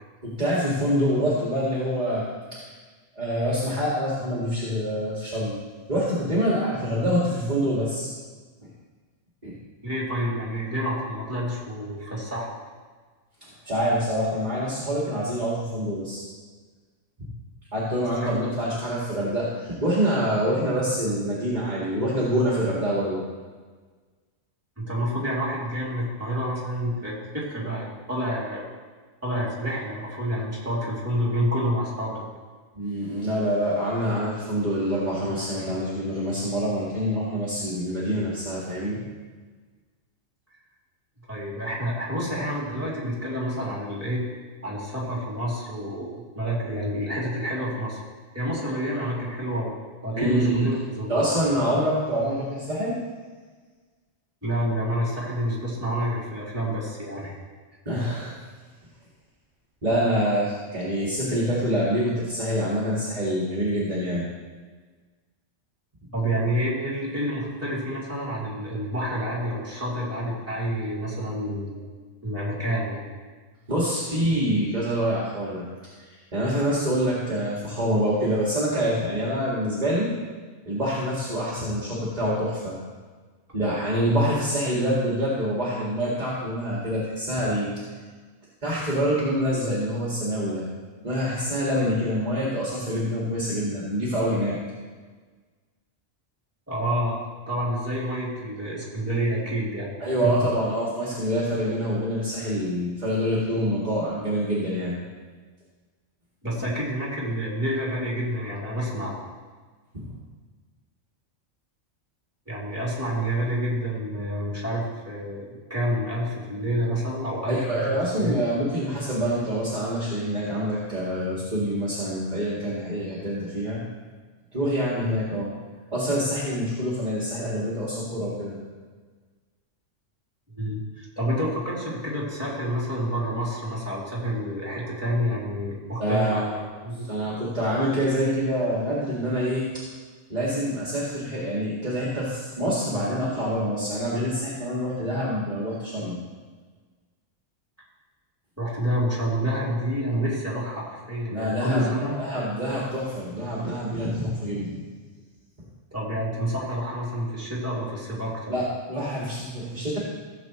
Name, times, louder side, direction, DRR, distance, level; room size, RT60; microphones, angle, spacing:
voice 1, 0.2-2.2 3.2-5.6 5.9-8.1 9.4-9.5 13.7-16.2 17.7-23.2 32.7-39.0 50.2-50.6 51.1-53.0 57.9-58.3 59.8-64.2 73.7-75.6 76.0-80.1 80.7-82.8 83.5-87.7 88.6-90.6 91.0-94.6 100.0-105.0 109.9-110.0 117.5-123.8 124.5-125.5 125.9-128.5 136.0-136.5 137.1-139.6 140.3-146.2 151.3-154.8 158.5-160.0, equal, 35° right, -6 dB, 2.1 m, -26 dB
voice 2, 9.8-12.5 18.2-18.5 24.8-28.6 29.2-32.2 41.3-44.2 44.6-48.0 48.3-49.7 50.0-51.4 54.4-57.4 66.1-71.8 72.2-73.1 96.7-97.2 97.5-99.9 100.2-100.3 106.4-109.1 112.5-118.4 130.5-137.1 148.6-152.2 155.9-158.5, equal, 10° right, -6 dB, 2.8 m, -28 dB
16.0 x 7.6 x 3.1 m, 1.4 s
omnidirectional pair, 1.3 m